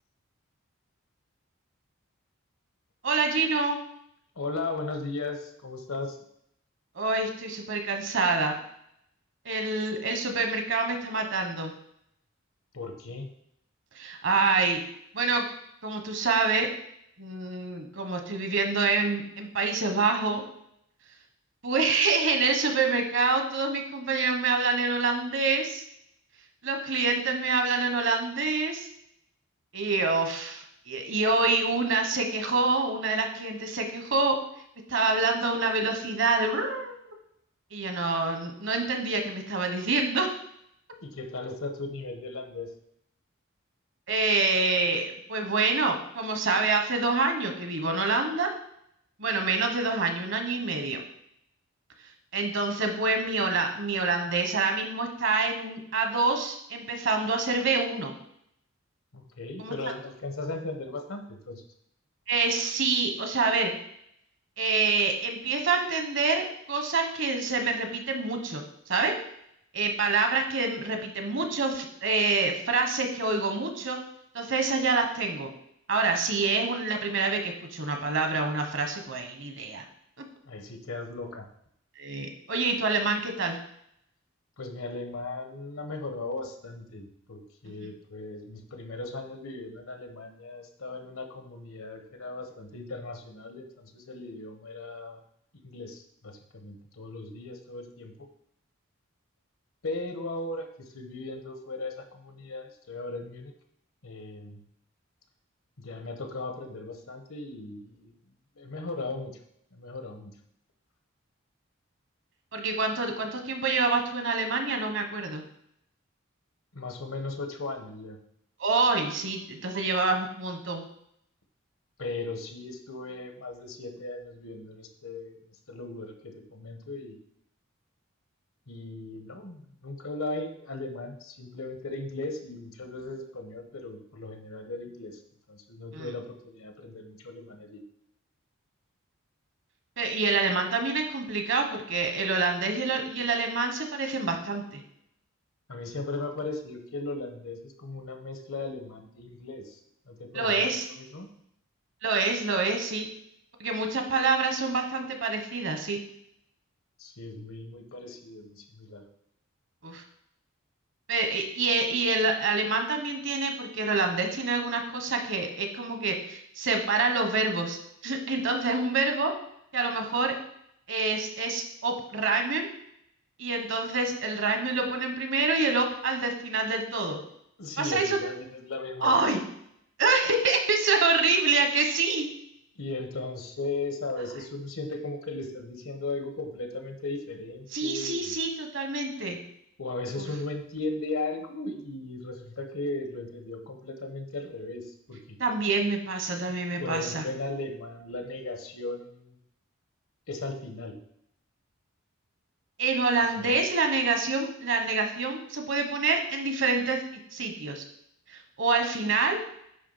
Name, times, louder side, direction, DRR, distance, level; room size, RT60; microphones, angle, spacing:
voice 1, 3.0-3.8 6.9-8.6 9.4-11.7 13.9-14.8 15.1-15.4 15.8-16.7 17.2-20.4 21.6-25.8 26.6-28.9 29.7-34.4 34.9-37.1 37.7-40.3 44.1-48.5 49.2-51.0 52.3-58.1 59.6-59.7 62.3-63.7 64.6-69.2 69.7-74.0 74.3-75.5 75.9-79.8 82.0-83.6 87.8-87.9 112.5-115.4 118.6-120.9 135.9-136.1 140.0-144.8 150.3-150.9 152.0-153.1 153.6-156.0 159.8-160.0 161.1-167.8 168.0-169.3 169.7-170.3 170.9-172.7 173.4-177.2 177.8-178.2 179.0-179.4 180.0-182.3 187.7-189.4 190.2-190.3 195.4-197.2 202.8-207.0 207.3-207.8 208.3-209.4, right 3 dB, 65° right, 5 dB, 1.2 m, -26 dB
voice 2, 4.4-6.2 12.7-13.3 41.0-42.7 59.1-61.6 80.5-81.5 84.6-95.2 95.6-98.1 99.8-103.5 104.0-104.6 105.8-108.1 108.6-109.4 109.7-110.3 116.7-118.2 122.0-125.4 125.7-127.2 128.7-135.2 135.5-137.8 145.7-149.8 150.1-151.3 157.0-159.0 177.6-179.3 182.7-188.2 189.8-195.4 196.8-199.4 200.3-200.9 203.4-203.5, left 2 dB, 85° left, 5 dB, 1.2 m, -37 dB
9.5 x 3.2 x 5.7 m, 0.72 s
head